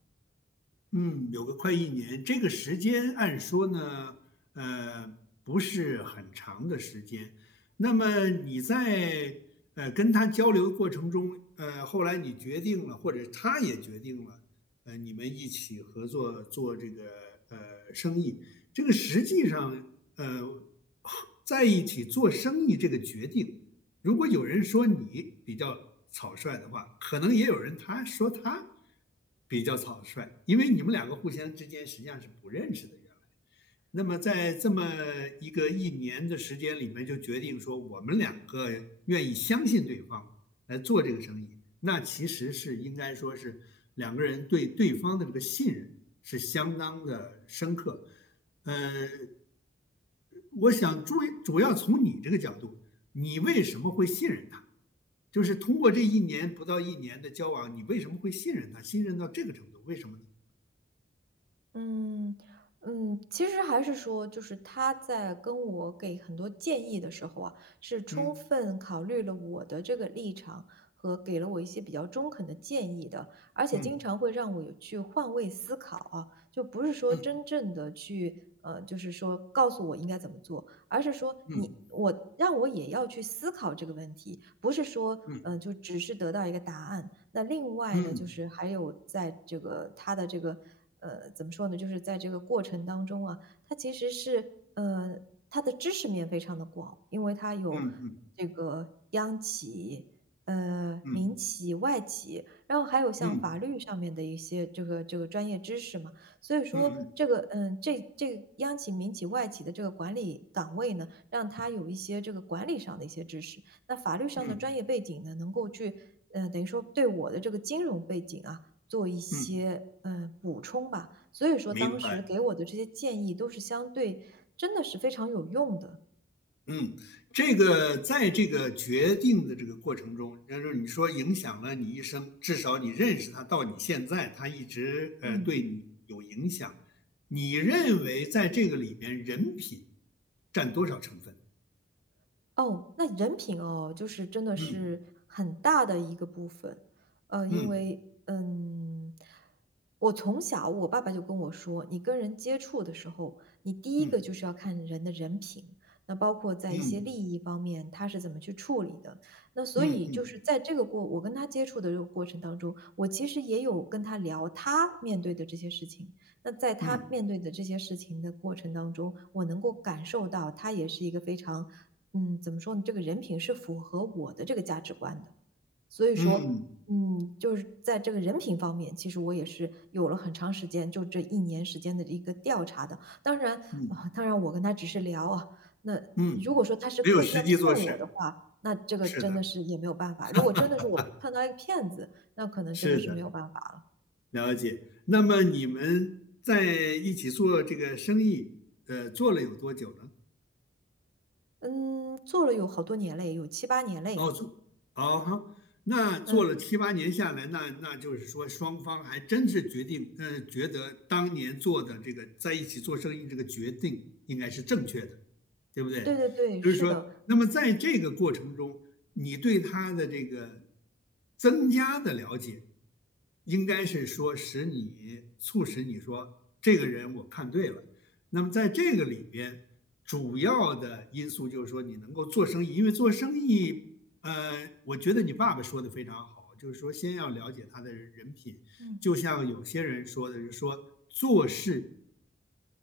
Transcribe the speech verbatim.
嗯，有个快一年，这个时间按说呢，呃，不是很长的时间。那么你在，呃，跟他交流的过程中，呃，后来你决定了，或者他也决定了，呃，你们一起合作做这个，呃，生意。这个实际上，呃，在一起做生意这个决定，如果有人说你比较草率的话，可能也有人他说他比较草率，因为你们两个互相之间实际上是不认识的原来。那么在这么一个一年的时间里面，就决定说我们两个愿意相信对方来做这个生意，那其实是应该说是两个人对对方的这个信任是相当的深刻。呃，我想主主要从你这个角度，你为什么会信任他？就是通过这一年不到一年的交往，你为什么会信任他？信任到这个程度，为什么呢？嗯嗯，其实还是说，就是他在跟我给很多建议的时候啊，是充嗯，分考虑了我的这个立场和给了我一些比较中肯的建议的，而且经嗯，常会让我有去换位思考啊，就不是说嗯，真正的去呃，就是说告诉我应该怎么做，而是说你嗯，我让我也要去思考这个问题，不是说嗯，嗯、呃就只是得到一个答案。那另外呢，就嗯，是还有在这个他的这个呃，怎么说呢，就是在这个过程当中啊，他其实是呃，他的知识面非常的广，因为他有嗯，嗯，这个央企，呃，民嗯，企、外企，然后还有像法嗯，律上面的一些这个这个专业知识嘛。所以说嗯，这个嗯，这这个央企、民企、外企的这个管理岗位呢，让他有一些这个管理上的一些知识。那法律上的专业背景呢，能够去呃，等于说对我的这个金融背景啊，做一嗯，些，呃，补充吧。所以说当时明白。给我的这些建议都是相对真的是非常有用的。嗯，这个在这个决定的这个过程中，就是你说影响了你一生，至少你认识他到你现在，他一直呃对嗯。你有影响。你认为在这个里面人品占多少成分？哦，那人品哦，就是真的嗯，是很大的一个部分。呃，因嗯，为，嗯，我从小我爸爸就跟我说，你跟人接触的时候，你第一个嗯，就是要看人的人品，那包括在一些利嗯，益方面，他是怎么去处理的。那所以就嗯，是在这个过我跟他接触的这个过程当中，我其实也有跟他聊他面对的这些事情。那在他嗯，面对的这些事情的过程当中，我能够感受到他也是一个非常嗯，怎么说呢？这个人品是符合我的这个价值观的。所以说，嗯，嗯，就是在这个人品方面，其实我也是有了很长时间，就这一年时间的一个调查的。当然嗯，啊，当然我跟他只是聊啊，那如果嗯，说他是故意要没有实际做骗我的事，话，那这个是的，真的是也没有办法。如果真的是我碰到一个骗子，那可能真的是的。是没有办法了。了解。那么你们在一起做这个生意，呃，做了有多久呢？嗯，做了有好多年嘞，有七八年哦，嘞。做哦哈，那做了嗯。七八年下来，那那就是说双方还真是决定呃，觉得当年做的这个在一起做生意这个决定应该是正确的，对不对？对对对，就是说，是的。那么在这个过程中，你对他的这个增加的了解，应该是说使你促使你说这个人我看对了。那么在这个里边，主要的因素就是说你能够做生意，因为做生意，呃，我觉得你爸爸说的非常好，就是说先要了解他的人品，嗯。就像有些人说的，就是说做事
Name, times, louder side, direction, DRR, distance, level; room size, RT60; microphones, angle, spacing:
voice 1, 0.9-4.1 4.6-5.1 5.5-7.3 7.8-9.3 9.8-14.3 14.9-18.3 18.8-19.8 20.2-20.6 21.0-23.5 24.0-25.8 26.1-28.6 29.5-32.9 33.9-38.8 39.1-40.2 40.7-41.5 41.8-43.5 44.0-45.8 46.3-48.0 48.7-49.3 50.3-52.7 53.1-54.6 55.3-59.6 59.8-60.2 68.1-68.3 73.7-73.9 77.1-77.2 81.5-81.6 85.3-85.4 87.9-88.2 97.7-98.1 101.0-101.2 103.2-103.4 106.7-107.0 114.4-114.6 119.3-119.5 121.7-122.2 126.7-135.8 136.1-136.7 137.3-139.8 140.5-141.2 144.6-144.8 147.5-147.7 154.0-154.1 156.7-156.9 159.8-160.2 166.8-167.0 176.2-176.6 183.7-183.9 186.2-186.4 187.0-187.9 189.1-189.2 190.3-190.6 192.7-193.1 194.3-194.7 195.1-196.1 196.5-198.4 198.9-200.1 204.2-204.5 205.0-205.4 205.9-214.0 214.3-215.1 215.8-216.1 216.6-216.9 217.3-218.7 219.2-220.7 221.4-222.6 223.5-226.3 226.6-227.8 228.3-229.6 230.1-233.7 234.2-238.5 239.0-240.8 241.2-241.8, left 2 dB, 65° left, 8 dB, 1.2 m, -29 dB
voice 2, 61.7-62.3 62.8-70.6 71.0-76.2 76.6-78.3 78.6-80.6 80.9-84.4 84.6-85.2 85.4-90.6 91.0-93.4 93.8-94.5 94.8-95.2 95.5-97.8 98.4-98.9 99.1-100.0 100.5-102.4 102.7-111.1 111.3-113.6 113.9-115.9 116.3-118.6 118.9-121.1 121.3-124.2 124.6-126.0 135.2-135.5 142.6-145.0 145.3-146.7 147.3-148.0 148.3-149.4 150.0-153.3 153.6-155.7 156.1-166.1 166.4-171.8 172.1-175.2 175.9-176.4 176.9-185.4 185.8-186.0 186.3-188.3 188.6-192.1 192.4-193.8 201.6-204.3 206.3-206.5 216.0-217.0 238.8-239.0, right 2 dB, 60° right, 11 dB, 0.9 m, -32 dB
24.5 x 9.0 x 3.9 m, 0.66 s
head